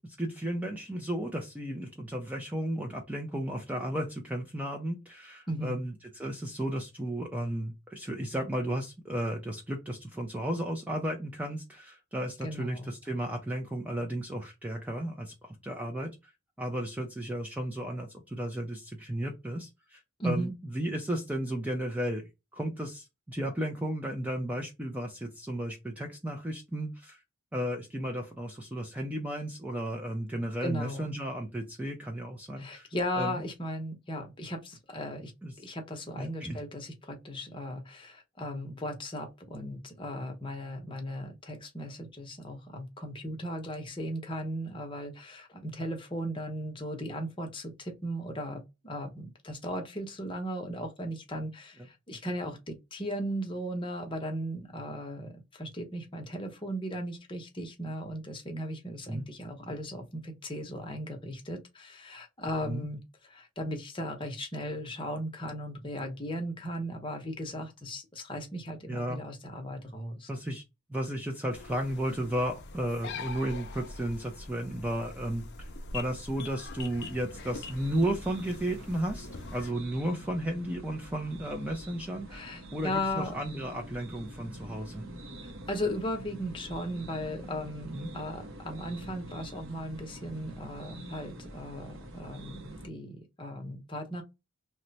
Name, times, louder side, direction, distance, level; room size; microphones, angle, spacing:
voice 1, 0.0-16.3 16.6-27.2 27.5-32.9 33.2-33.4 35.4-35.5 36.2-36.6 59.1-59.3 62.6-62.9 68.9-69.2 70.3-70.6 70.9-82.4 82.7-85.1 87.9-88.1, right 1 dB, 5° right, 0.5 m, -34 dB
voice 2, 5.5-5.8 12.4-12.9 20.2-20.5 30.6-31.1 32.6-35.3 35.6-70.3 82.3-83.3 85.4-94.2, equal, 25° left, 0.9 m, -37 dB
sound 1, 71.5-79.7, left 3 dB, 50° left, 0.5 m, -43 dB
sound 2, 77.3-92.9, right 1 dB, 60° right, 0.7 m, -46 dB
3.0 x 2.1 x 3.9 m
head